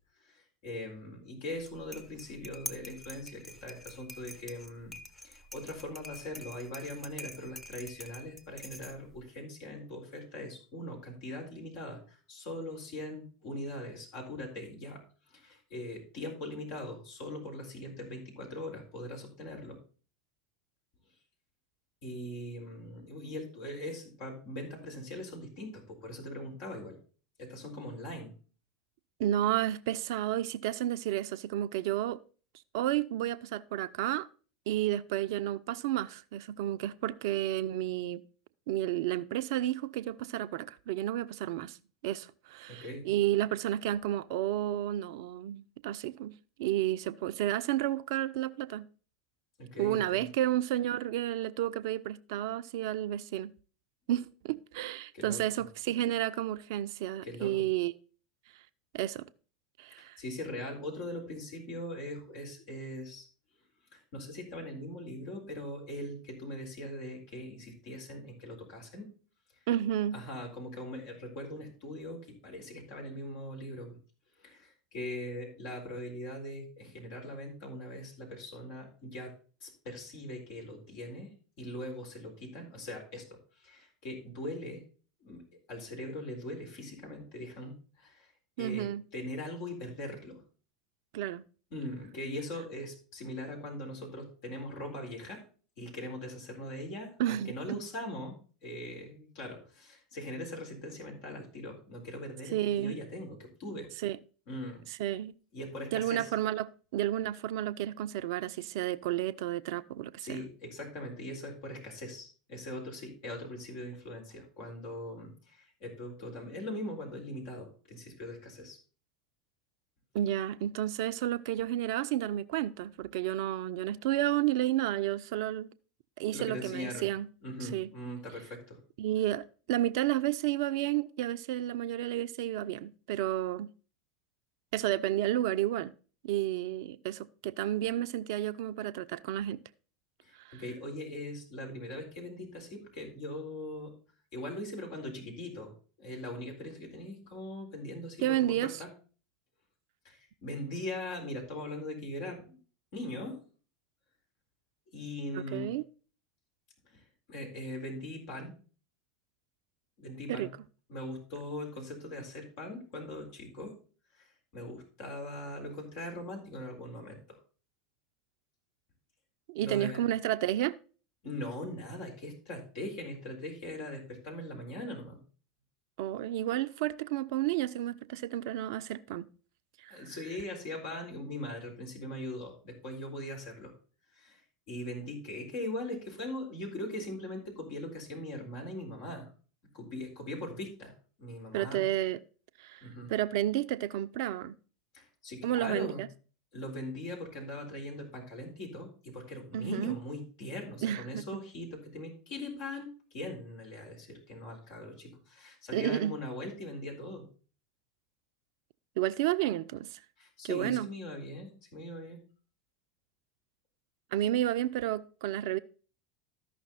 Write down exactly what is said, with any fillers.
Em, ¿y qué es uno de los principios de la influencia? Que está este asunto de que em, otras formas de hacerlo, hay varias maneras, pero las tradicionales para generar urgencia en tu oferta es, uno, cantidad limitada, solo cien unidades, apúrate ya. Eh, tiempo limitado, solo por las siguientes veinticuatro horas podrás obtenerlo. Y, mm, y el, es, pa- ventas presenciales son distintas, pues por eso te preguntaba igual. Estas son como online. No, es pesado y si te hacen decir eso, así como que yo hoy voy a pasar por acá y después ya no paso más. Eso como que es porque mi, mi- la empresa dijo que yo pasara por acá, pero yo no voy a pasar más. Eso. ¿Ok? Y las personas quedan como, oh, no, así. Y se, po- se hacen rebuscar la plata. Ok, Hubo una vez entiendo. que un señor eh, le tuvo que pedir prestado así al vecino. Qué Entonces eso loco, sí genera como urgencia qué loco. y eso. Sí, sí, es real. Otro de los principios es, es, es, no sé si estaba en el mismo libro, pero el que tú me decías de que insistiesen en que lo tocasen. Ujú. Ajá, como que aún me- recuerdo un estudio que parece que estaba en el mismo libro, que la probabilidad de generar la venta una vez la persona ya percibe que lo tiene y luego se lo quitan, o sea, esto, que duele, mm, al cerebro le duele físicamente, digamos, eh, Ujú, tener algo y perderlo. claro. Mm, que, y eso es similar a cuando nosotros tenemos ropa vieja y queremos deshacernos de ella, aunque no la usamos, eh, claro, se genera esa resistencia mental al tiro. No quiero perder esto que yo Sí, ya tengo, que obtuve. sí, Mm, sí. y es por De alguna escasez. forma lo, de alguna forma lo quieres conservar, así sea de coleto, de trapo, o lo que sea. Sí, exactamente, y eso es por escasez. Ese otro sí, es otro principio de influencia. Cuando mm, el producto también es lo mismo cuando es limitado, principio de escasez. Ya, entonces eso es lo que yo generaba sin darme cuenta, porque yo no, yo no he estudiado ni leí nada, yo solo Lo hice que te lo que me enseñaron. decían, Ujú, sí. mm, está perfecto. Y eh, la mitad de las veces iba bien y a veces la mayoría de las veces iba bien, pero eso dependía del lugar igual. Y eso, que tan bien me sentía yo como para tratar con la gente. Ok, oye, ¿es la primera vez que vendiste así? Porque yo igual lo hice, pero cuando chiquitito. Es la única experiencia que tenéis como vendiendo así ¿Qué puerta por vendías? puerta. Vendía, mira, estamos hablando de que yo era niño y Ok, mm, qué eh, eh, vendí pan, vendí pan. rico. Me gustó el concepto de hacer pan cuando chico. Me gustaba, lo encontré romántico en algún momento. ¿Y Lo tenías como una de, estrategia? no, nada, qué estrategia. Mi estrategia era despertarme en la mañana nomás. O igual fuerte como para un niño, así como despertarse temprano a hacer pan. Sí, hacía pan y mi madre al principio me ayudó, después yo podía hacerlo. Y vendí que igual, es que fue algo, yo creo que simplemente copié lo que hacían mi hermana y mi mamá. Copié, copié por vista. Mi Pero mamá, te, ujú. pero aprendiste, te compraban. Sí, ¿Cómo los claro, vendías? los vendía porque andaba trayendo el pan calentito y porque era un niño Ujú. muy tierno, o sea, con esos ojitos que te miran, ¿quiere pan? ¿Quién le va a decir que no al cabro chico? Salía a darme una vuelta y vendía todo. Igual te iba bien entonces. Qué Sí, sí me bueno. iba bien, sí me iba bien. A mí me iba bien, pero con las revistas.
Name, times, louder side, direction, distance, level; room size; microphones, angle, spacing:
voice 1, 0.3-4.9 5.2-15.0 15.3-19.8 22.0-27.0 27.4-28.4 42.7-43.1 49.6-50.3 55.1-55.4 57.2-57.6 59.9-63.3 63.9-69.1 70.1-74.0 74.4-79.3 79.6-81.3 81.6-84.8 85.2-85.4 85.7-88.3 88.6-90.4 91.7-95.4 95.8-103.9 104.5-104.9 105.5-106.3 110.2-118.8 126.3-127.1 127.4-128.8 140.2-143.9 144.3-148.9 150.0-152.6 152.9-153.4 154.9-155.7 156.9-157.0 157.3-158.5 160.0-160.5 160.9-163.8 164.2-167.4 169.6-170.0 171.2-175.2 179.9-183.7 184.1-184.4 184.7-189.3 189.7-190.9 191.2-191.9 192.8-193.1 194.9-196.0 196.5-207.3 210.2-212.2, left 1 dB, 60° left, 4.1 m, -41 dB
sound 1, 1.5-9.2, left 1 dB, 5° left, 1.1 m, -47 dB
voice 2, 29.2-32.2 32.7-34.3 34.7-38.2 38.7-41.8 42.0-46.3 46.6-48.9 49.8-53.5 54.1-57.9 58.9-59.3 59.8-60.2 69.7-70.2 88.6-89.0 91.1-91.4 97.2-97.8 102.5-103.0 104.0-104.2 104.9-105.3 105.9-110.4 120.1-125.7 126.2-127.3 127.6-127.9 129.0-133.7 134.7-135.9 136.2-139.6 140.4-140.6 148.2-148.7 155.3-155.9 160.3-160.5 169.5-170.8 176.0-179.3 179.8-180.1 191.5-192.2 192.6-194.5 195.4-196.1 199.5-200.0 200.8-201.2 205.7-206.1 209.0-210.0 210.4-210.9 214.1-215.6, right 13 dB, 65° right, 0.5 m, -31 dB
13.5 x 5.8 x 4.1 m
hypercardioid pair, 85°, 2 cm